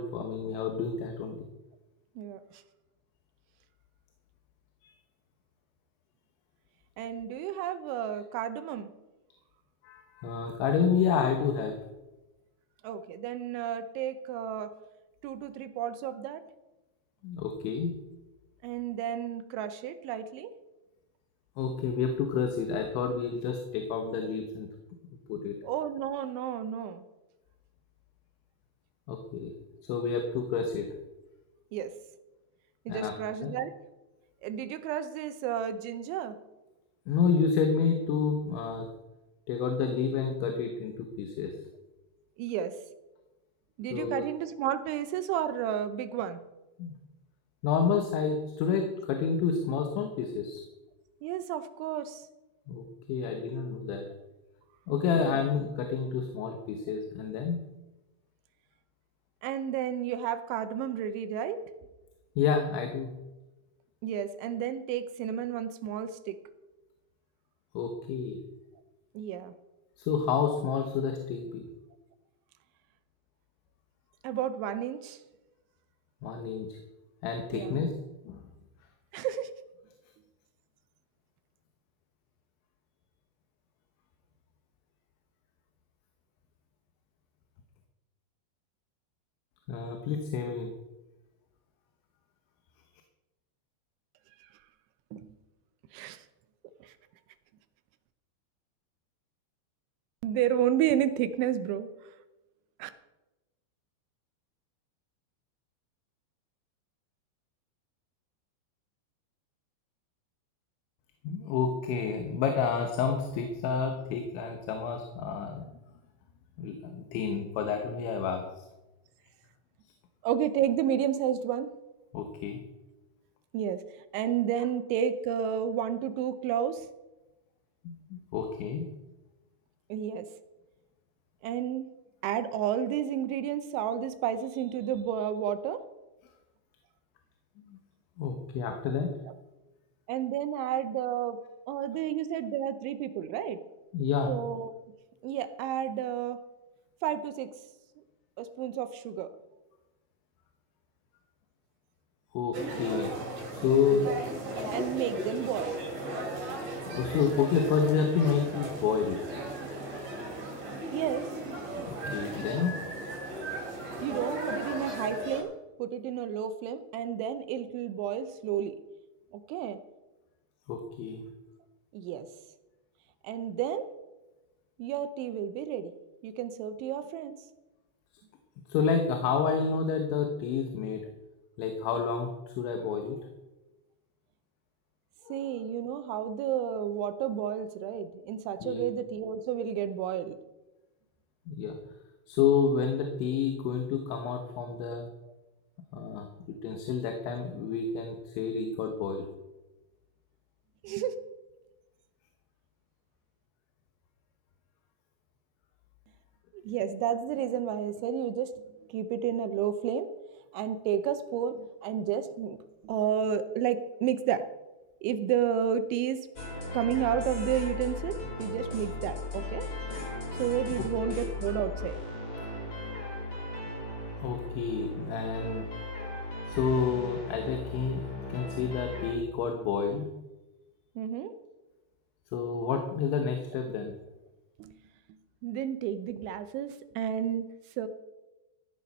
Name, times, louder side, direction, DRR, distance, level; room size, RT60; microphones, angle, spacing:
voice 1, 0.0-1.4 4.8-4.9 9.8-11.8 17.2-18.0 21.6-24.7 25.3-25.6 29.1-29.5 29.9-30.9 32.9-33.1 33.4-33.5 37.1-38.9 39.5-41.6 43.9-44.3 46.8-46.9 47.6-50.6 52.7-54.1 54.9-57.6 62.4-63.1 67.8-68.4 70.0-71.7 76.2-76.8 77.2-77.9 78.3-78.4 89.7-90.7 111.3-115.7 116.6-118.7 122.1-122.6 127.9-128.9 137.7-137.8 138.2-139.1 143.9-144.3 152.4-153.1 153.5-154.1 156.9-159.2 161.9-162.8 170.7-171.2 178.7-181.0 181.6-183.2 185.3-185.6 188.6-188.8 191.5-191.8 192.3-195.1 195.9-199.3 221.1-221.2 224.2-225.7 226.5-228.0 228.3-230.1 232.3-233.9, left 6 dB, 85° left, 5 dB, 3.4 m, -29 dB
voice 2, 7.0-8.9 12.8-14.7 15.2-16.5 18.6-20.5 25.6-27.0 31.7-31.9 32.9-33.7 34.4-36.4 42.4-42.8 43.8-46.4 51.2-52.2 55.3-55.4 59.4-61.6 64.0-66.4 69.1-69.5 74.2-75.2 77.5-77.8 79.1-79.5 95.1-95.3 95.9-96.2 96.8-96.9 100.2-101.9 102.8-102.9 120.2-121.7 123.5-123.8 124.1-126.9 129.9-130.3 131.4-131.9 132.2-135.8 138.8-138.9 140.1-141.4 141.7-143.6 144.3-144.7 145.2-146.4 147.0-147.5 148.4-149.3 153.9-154.2 154.7-155.7 160.9-161.3 164.0-165.5 165.8-168.8 169.3-169.8 171.9-172.3 173.2-173.9 174.8-175.9 176.2-177.4 185.3-190.4 200.8-201.2 206.5-210.1 210.5-212.6 212.8-214.5 215.0-216.3 216.7-219.7 220.4-222.0 231.0-231.3 234.6-234.8 235.1-237.5 237.8-237.9, right 10 dB, 85° right, 11 dB, 3.2 m, -31 dB
sound 1, 152.5-165.4, right 1 dB, 50° right, 4.2 m, -36 dB
sound 2, 216.4-229.1, left 2 dB, 25° left, 3.2 m, -37 dB
15.0 x 10.0 x 5.4 m, 1.1 s
omnidirectional pair, 5.2 m